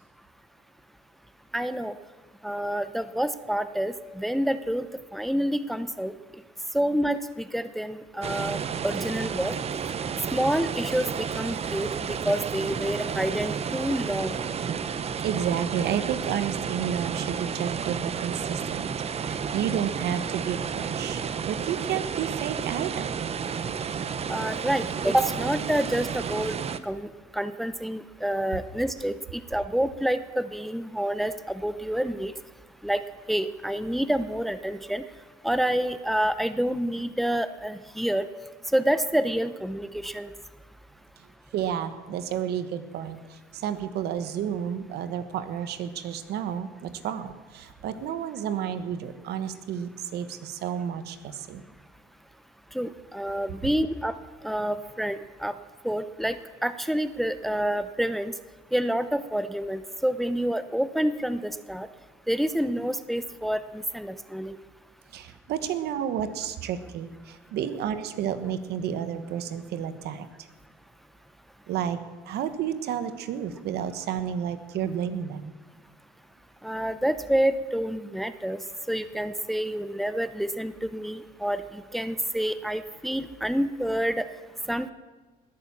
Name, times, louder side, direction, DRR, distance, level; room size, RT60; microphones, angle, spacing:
voice 1, 1.5-2.0 2.4-4.9 5.1-6.1 6.7-9.5 10.3-14.4 24.3-26.5 26.8-32.3 32.8-33.0 33.3-35.0 35.4-38.3 38.7-40.3 52.7-54.1 54.4-55.5 55.8-58.3 58.7-61.9 62.3-64.6 76.6-78.6 78.9-84.3 84.7-84.9, equal, ahead, 12 dB, 0.6 m, -28 dB
sound 1, 8.2-26.8, right 7 dB, 40° right, 0.8 m, -31 dB
voice 2, 15.2-18.9 19.2-23.1 41.5-51.6 65.1-70.3 71.7-72.0 72.3-75.5, right 9 dB, 75° right, 12 dB, 1.2 m, -31 dB
20.0 x 8.8 x 7.2 m, 1.3 s
cardioid pair, 110°, 17 cm